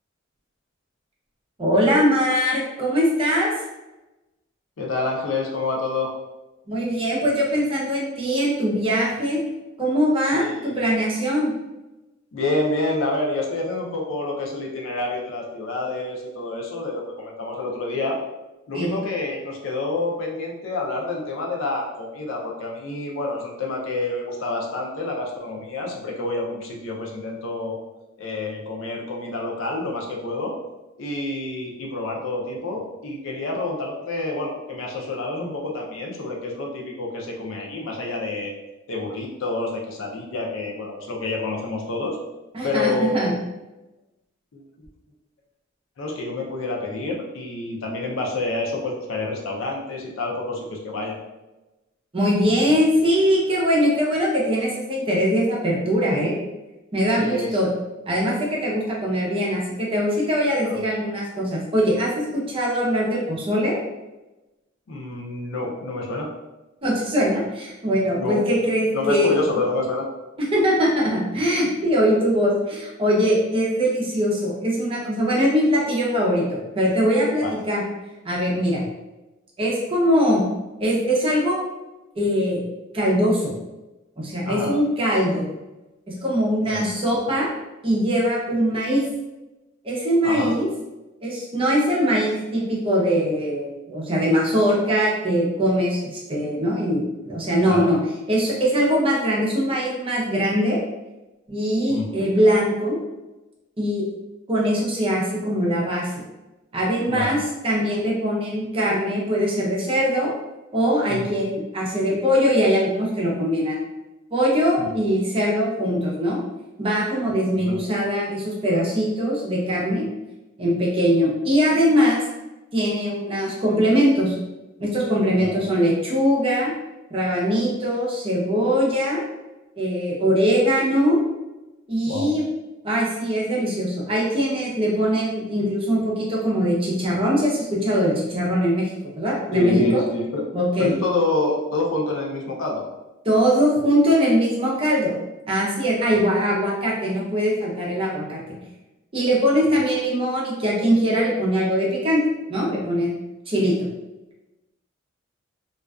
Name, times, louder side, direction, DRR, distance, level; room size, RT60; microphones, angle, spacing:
voice 1, 1.6-3.5 6.7-9.4 9.8-11.5 18.7-18.9 42.5-43.3 52.1-56.4 56.9-57.7 58.1-63.8 66.8-69.3 70.5-77.8 78.2-78.8 79.6-80.4 80.8-81.6 82.2-82.6 82.9-83.5 84.2-85.5 86.2-87.5 87.8-89.0 89.8-90.7 91.2-98.0 98.3-100.8 101.5-103.0 103.8-104.0 104.5-106.2 106.7-107.4 107.6-110.3 110.7-113.8 114.3-116.4 116.8-120.1 120.6-122.2 122.7-124.4 124.8-126.7 127.1-129.2 129.8-131.2 131.9-132.4 132.8-138.9 139.2-140.0 140.5-140.9 143.2-145.2 145.5-148.6 149.1-152.2 152.5-153.2 153.5-153.7, equal, 25° right, -4 dB, 0.6 m, -21 dB
voice 2, 4.8-6.1 10.2-10.8 12.3-18.2 18.7-27.8 28.2-30.5 31.0-38.5 38.9-42.2 42.6-43.2 44.5-44.9 46.0-51.2 57.2-57.5 60.6-60.8 64.9-66.3 68.1-68.4 68.9-70.1 77.4-77.5 84.4-84.7 86.6-86.8 90.2-90.6 97.6-97.9 101.9-102.2 107.1-107.4 111.1-111.3 114.8-114.9 117.6-117.8 125.4-125.6 132.1-132.3 139.5-140.4 140.8-142.9 146.1-146.2, left 2 dB, 75° left, 0 dB, 0.5 m, -27 dB
2.4 x 2.2 x 2.3 m, 1.0 s
head